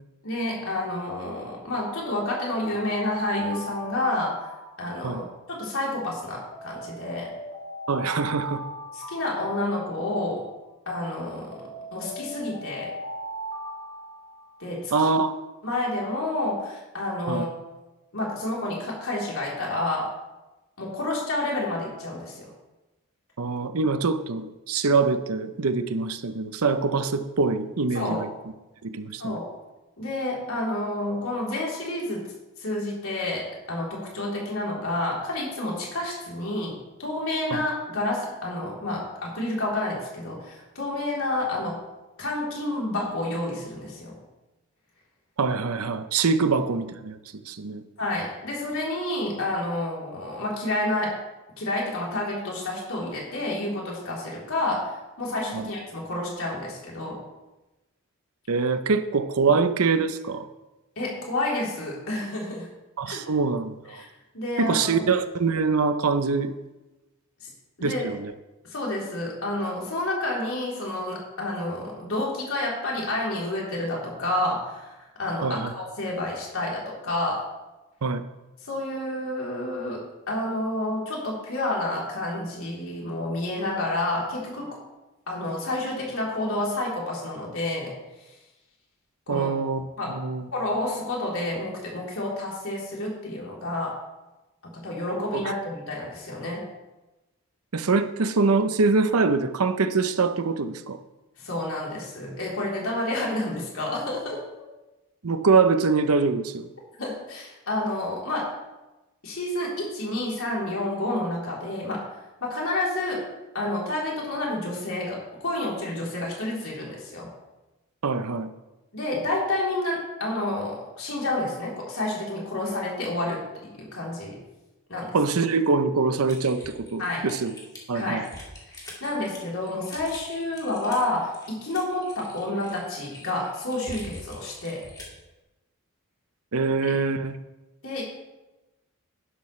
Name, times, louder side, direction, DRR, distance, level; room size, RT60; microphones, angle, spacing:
voice 1, 0.2-4.5 4.8-7.3 8.9-10.5 10.9-12.9 14.6-15.1 15.6-17.5 18.1-20.1 20.8-22.5 27.9-28.2 29.2-29.5 30.0-41.8 42.2-44.2 48.0-51.2 51.6-57.2 61.0-62.7 63.1-63.2 63.9-64.1 64.3-65.1 67.4-67.5 67.8-68.1 68.6-77.4 78.6-84.8 85.3-87.9 88.2-88.3 89.3-89.5 90.0-90.2 90.5-94.0 94.6-96.6 101.4-104.4 107.0-108.5 109.2-112.0 112.4-113.2 113.5-117.3 118.9-124.4 124.9-125.2 127.0-127.2 127.9-128.2 128.7-134.8 137.8-138.0, left 1 dB, 70° left, -4 dB, 3.5 m, -29 dB
Alarm, 2.0-5.3 6.5-10.3 11.5-14.8, equal, 50° left, 3.2 m, -38 dB
voice 2, 7.9-8.6 14.9-15.3 17.3-17.5 23.4-28.3 28.8-29.4 37.5-37.6 45.4-47.2 47.5-47.8 55.5-55.7 58.5-60.5 63.0-64.0 64.6-66.5 67.8-68.3 75.4-75.7 78.0-78.2 89.3-89.8 90.1-90.5 95.3-95.4 97.7-101.0 105.2-106.7 118.0-118.5 125.1-127.5 127.9-128.2 136.5-137.4, right 4 dB, 80° right, 10 dB, 0.7 m, -24 dB
Typing, 126.2-135.2, left 1 dB, 15° left, 2.1 m, -44 dB
11.5 x 11.0 x 3.2 m, 1.0 s
head